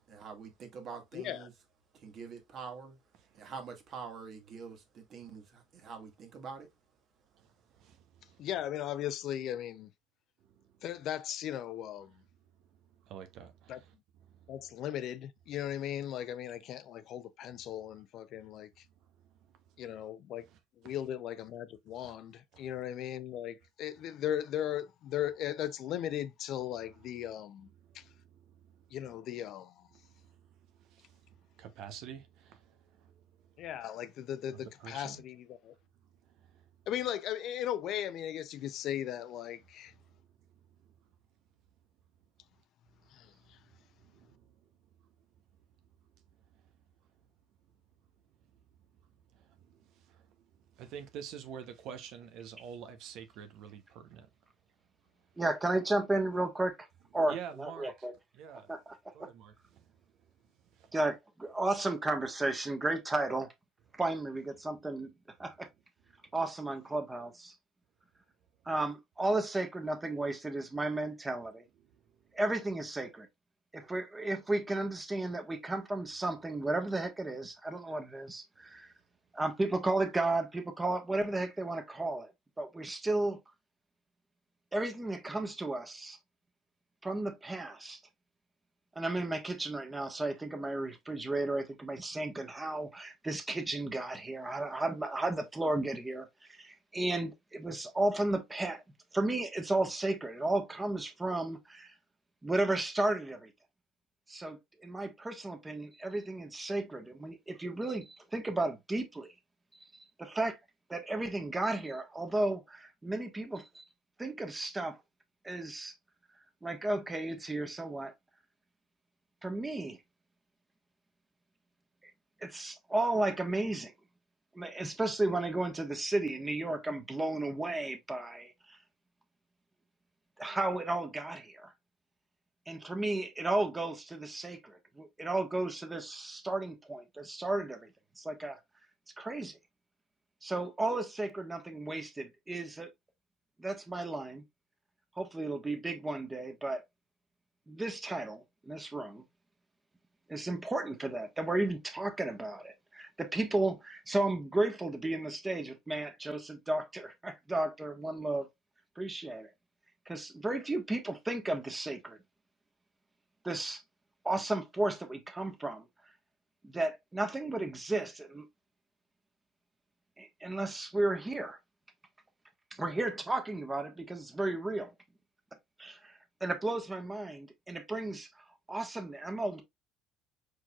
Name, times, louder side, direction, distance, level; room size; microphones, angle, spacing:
voice 1, 0.1-1.5 2.0-3.0 3.4-6.7, right 5 dB, 55° right, 1.7 m, -45 dB
voice 2, 1.1-1.5 8.4-9.9 10.8-12.1 13.7-13.8 14.5-18.7 19.8-20.5 20.8-27.7 27.9-28.0 28.9-29.9 33.6-35.7 36.9-39.9 43.1-43.6, left 11 dB, 60° left, 0.5 m, -37 dB
voice 3, 7.3-8.5 10.4-10.8 12.7-13.9 14.2-14.6 19.2-19.3 19.7-19.8 20.5-20.6 20.8-20.9 22.0-22.1 22.6-22.7 27.8-29.1 29.9-33.7 34.5-35.2 36.0-36.7 40.1-40.3 40.8-40.9 43.4-44.6 46.5-46.7 49.3-54.3 57.3-58.1 58.3-58.7 59.1-60.3 60.7-60.9 71.8-72.3, right 8 dB, 70° right, 0.8 m, -50 dB
voice 4, 55.4-56.8 57.1-58.1 58.7-59.3 60.9-63.5 64.0-65.1 65.4-65.7 66.3-67.5 68.6-71.6 72.3-73.3 73.7-78.9 79.3-82.3 82.6-83.4 84.7-86.2 87.0-88.0 88.9-96.3 96.6-98.8 99.1-101.9 102.4-103.5 104.3-109.3 109.9-110.6 110.9-113.8 114.2-115.0 115.4-115.9 116.6-118.1 119.4-120.0 122.4-123.9 124.5-128.8 130.4-131.7 132.7-137.9 138.2-138.6 139.2-139.6 140.4-142.9 143.6-144.4 145.2-146.8 147.7-149.2 150.3-158.5 159.0-159.5 160.1-162.2 163.4-163.8 164.2-165.8 166.6-168.4 170.2-171.6 172.7-174.9 175.8-178.3 178.7-179.6, right 2 dB, 15° right, 1.2 m, -34 dB
4.7 x 4.4 x 2.3 m
supercardioid pair, 95°, 0 cm